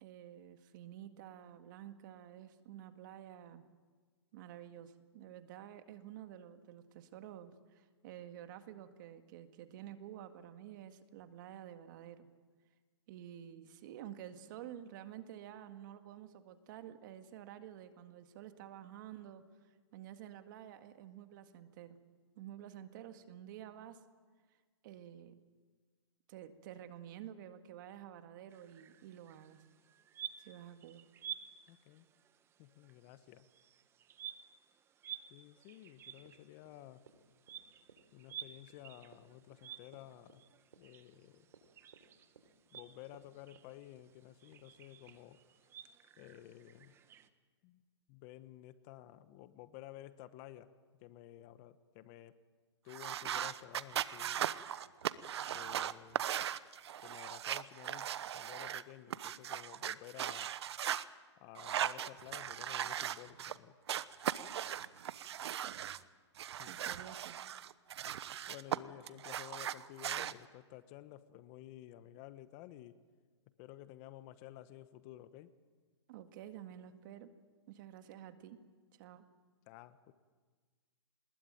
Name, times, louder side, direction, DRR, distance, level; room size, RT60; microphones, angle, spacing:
voice 1, 0.0-3.6 4.3-12.3 13.1-19.4 19.9-22.0 22.4-24.0 24.8-25.3 26.3-29.6 30.4-31.0 65.6-65.7 66.6-67.3 76.1-77.3 77.7-78.6 78.9-79.3, right 11 dB, 45° right, 9 dB, 1.9 m, -50 dB
sound 1, 28.5-47.3, right 10 dB, 15° right, 1.0 m, -53 dB
voice 2, 31.7-32.1 32.6-33.5 35.3-37.1 38.1-40.4 40.8-41.5 42.7-45.4 46.2-47.0 47.6-47.8 48.1-50.7 51.0-52.4 52.8-54.5 55.5-56.3 57.0-60.5 61.4-63.8 66.6-66.8 68.5-73.0 73.6-75.5 79.7-80.1, left 14 dB, 30° left, 13 dB, 1.0 m, -53 dB
Run, 36.2-43.3 43.5-44.2 44.5-44.7 45.1-45.2, right 5 dB, 85° right, 3.9 m, -64 dB
sound 2, 52.9-61.0 61.5-63.6 63.9-66.0 66.4-68.8 69.1-70.3, right 10 dB, 65° right, 1.0 m, -38 dB
22.5 x 21.0 x 9.1 m, 1.5 s
hypercardioid pair, 150°, 15 cm